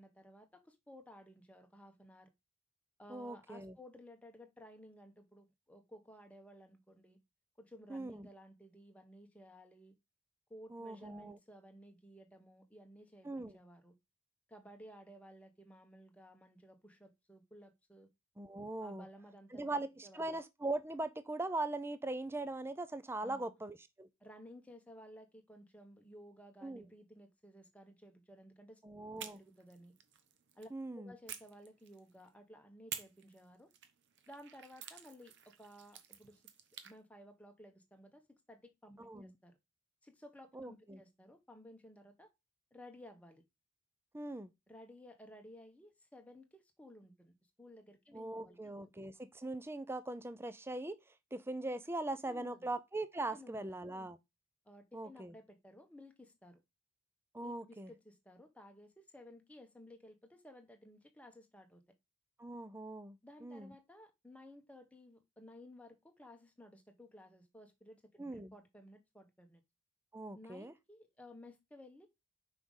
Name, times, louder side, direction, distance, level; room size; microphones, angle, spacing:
voice 1, 0.0-2.3 3.0-7.2 7.6-10.0 10.5-13.9 14.5-18.1 18.8-20.4 23.2-23.6 24.2-28.8 29.3-30.0 30.5-33.7 34.3-36.4 36.8-39.6 40.0-42.3 42.7-43.4 44.7-48.6 52.2-52.7 53.3-54.0 54.6-56.6 57.4-61.8 63.2-69.6 70.3-72.1, equal, 5° left, 1.1 m, -56 dB
voice 2, 3.1-3.8 7.9-8.3 10.7-11.4 13.2-13.6 18.4-19.1 19.5-24.1 26.6-26.8 28.8-29.4 30.7-31.1 39.0-39.3 40.5-41.0 44.1-44.5 48.1-51.0 51.3-54.2 54.9-55.3 57.3-57.9 62.4-63.7 68.2-68.5 70.1-70.7, right 2 dB, 10° right, 0.4 m, -41 dB
sound 1, 29.2-30.7 31.3-32.3 32.9-37.0, right 9 dB, 55° right, 1.0 m, -51 dB
5.8 x 5.0 x 5.5 m
head